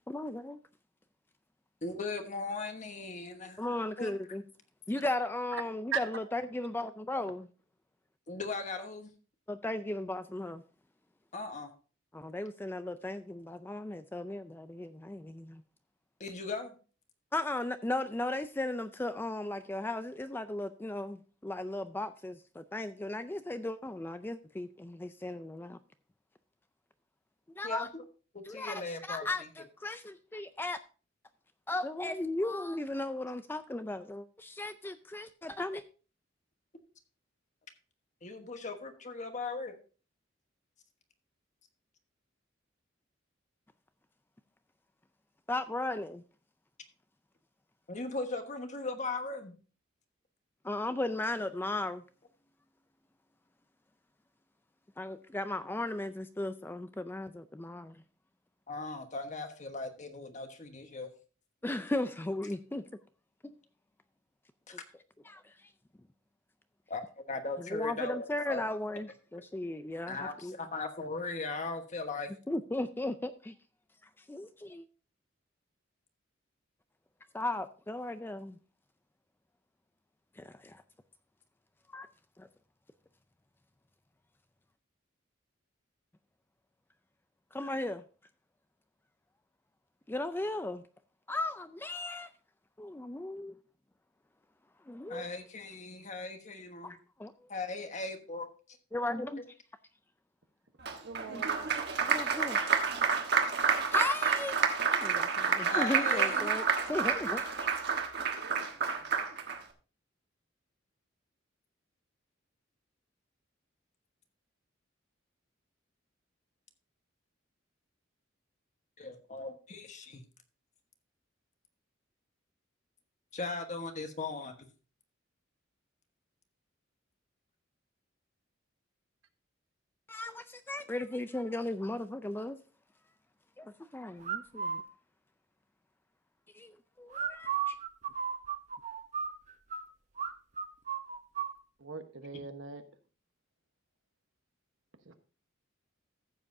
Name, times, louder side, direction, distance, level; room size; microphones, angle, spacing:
voice 1, 0.1-0.6 3.6-4.4 4.9-7.5 9.5-10.6 12.1-15.6 17.3-25.8 27.6-27.9 28.4-30.8 31.7-35.8 45.5-46.2 50.6-52.0 55.0-58.0 61.6-62.8 63.4-63.6 64.7-64.8 65.3-65.7 67.6-70.6 72.5-73.6 74.2-74.9 77.3-78.6 80.4-80.8 81.9-82.1 82.4-82.5 87.5-88.0 90.1-90.8 91.3-92.3 92.8-93.5 94.9-95.3 96.8-97.5 98.9-99.4 102.1-102.6 103.9-104.6 104.9-107.5 130.1-132.6 133.6-134.8 136.5-137.8, left 2 dB, 10° left, 0.4 m, -36 dB
voice 2, 1.8-3.6 4.0-4.1 8.3-9.1 11.3-11.7 16.2-16.8 27.6-28.0 28.3-29.2 38.2-39.8 47.9-49.6 58.7-61.1 64.7-64.8 66.9-67.0 67.3-68.6 70.1-72.3 95.1-96.9 97.5-98.5 101.3-101.4 105.7-106.5 119.0-120.2 123.3-124.7, left 3 dB, 40° left, 1.2 m, -38 dB
Applause, 100.9-109.6, right 6 dB, 60° right, 1.3 m, -29 dB
voice 3, 101.0-101.7 141.8-142.8 145.0-145.1, right 6 dB, 90° right, 1.2 m, -38 dB
sound 1, 134.2-134.8 137.1-139.8 140.2-140.3 140.6-141.5, right 7 dB, 40° right, 0.8 m, -34 dB
14.5 x 7.5 x 2.6 m
head